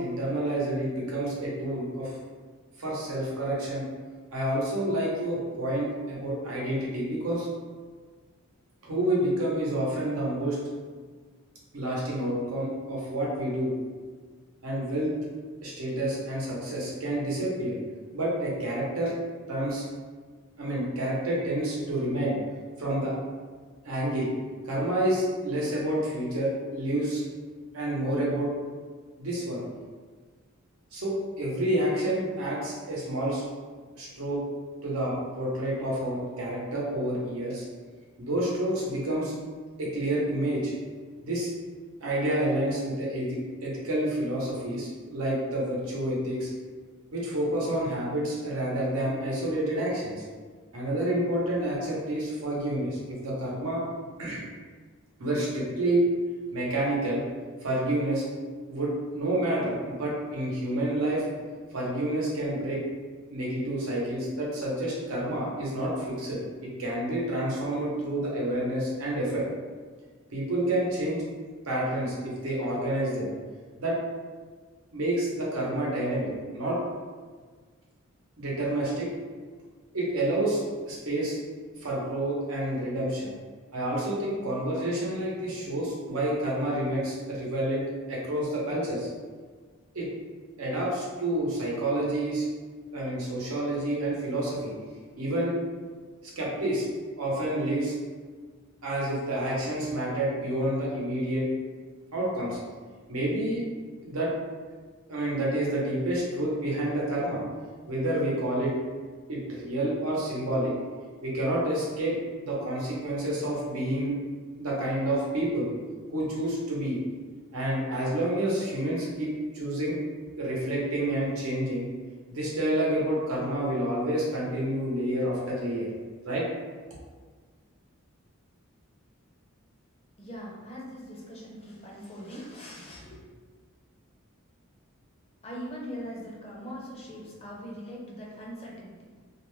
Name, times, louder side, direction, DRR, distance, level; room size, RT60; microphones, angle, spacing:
voice 1, 0.0-2.1 2.8-3.8 4.3-7.5 8.8-10.6 11.7-13.7 14.6-15.1 15.6-17.8 18.1-19.1 19.5-19.8 20.6-22.4 22.8-23.2 23.8-24.3 24.6-27.2 27.7-28.5 29.2-29.6 30.9-33.4 34.0-34.4 34.8-37.6 38.2-39.3 39.8-40.7 41.2-41.5 42.0-46.5 47.1-50.2 50.7-53.8 54.2-54.4 55.2-56.0 56.5-57.2 57.6-58.2 58.7-61.3 61.7-62.8 63.3-66.4 66.8-69.4 70.3-71.2 71.6-73.3 73.8-74.0 74.9-76.3 76.5-76.8 78.4-79.1 79.9-80.6 80.9-81.4 81.8-83.3 83.7-89.1 89.9-90.1 90.6-92.4 92.9-94.7 95.2-95.6 96.4-96.9 97.2-97.9 98.8-101.4 102.1-102.6 103.1-103.6 104.0-104.3 105.1-107.4 107.9-108.7 109.3-110.7 111.2-112.1 112.4-114.1 114.6-115.7 116.1-117.0 117.5-120.0 120.4-121.9 122.3-125.9 126.2-126.4, right 1 dB, 90° right, -5 dB, 0.8 m, -29 dB
voice 2, 130.2-133.2 135.4-139.1, equal, 30° left, -3 dB, 0.5 m, -41 dB
2.5 x 2.2 x 3.0 m, 1.5 s
head